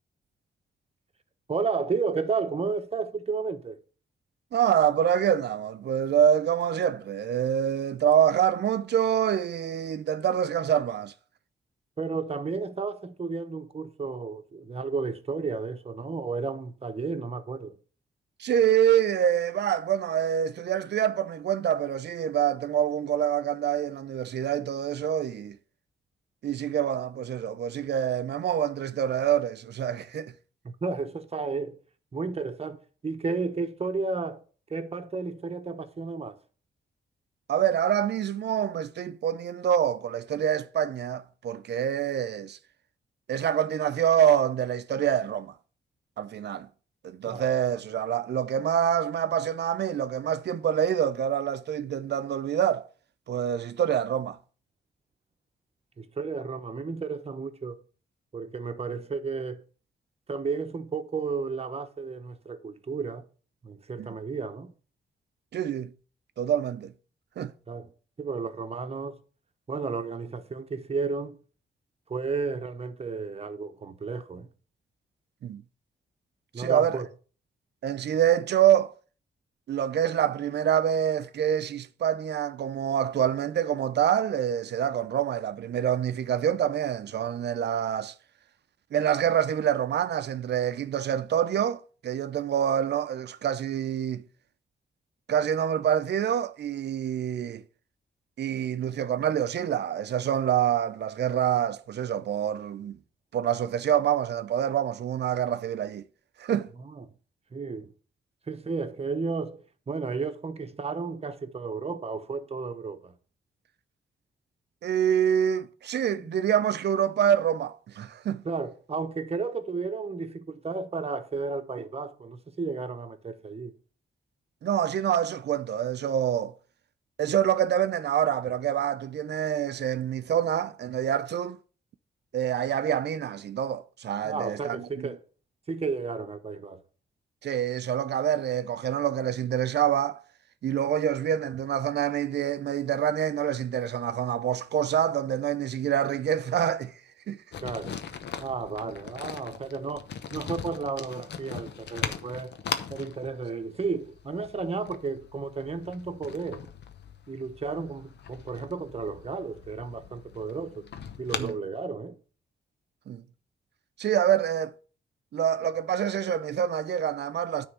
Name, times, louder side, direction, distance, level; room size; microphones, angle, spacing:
voice 1, 1.5-3.8 12.0-17.7 30.6-31.8 32.1-34.4 34.7-36.4 47.2-47.4 56.0-57.8 58.3-59.6 60.3-63.2 63.6-64.7 67.7-67.9 68.2-69.2 69.7-71.4 72.1-74.5 76.5-77.1 106.8-107.0 107.5-107.9 108.5-113.1 116.2-116.3 118.4-123.7 134.2-135.2 135.7-136.8 147.6-148.0 148.4-152.5 152.9-156.7 157.3-160.9 161.2-162.2, right 4 dB, 35° right, 1.0 m, -33 dB
voice 2, 4.5-11.1 18.4-25.6 26.4-30.3 37.5-42.6 43.3-45.6 46.2-46.7 47.0-52.9 53.3-54.4 64.0-64.2 65.5-65.9 66.4-66.9 67.4-67.5 75.4-75.6 76.6-77.0 77.8-78.9 79.7-88.1 88.9-94.2 95.3-97.6 98.4-103.0 103.3-106.0 106.4-106.7 114.8-118.4 124.6-126.5 127.2-131.6 132.3-135.1 137.4-140.2 140.6-147.0 147.3-147.4 161.4-161.5 163.1-163.2 164.0-164.7 165.3-167.7, right 9 dB, 75° right, 0.6 m, -26 dB
sound 1, 147.5-161.5, left 7 dB, 75° left, 0.9 m, -39 dB
9.6 x 3.5 x 6.7 m
cardioid pair, 95°, 18 cm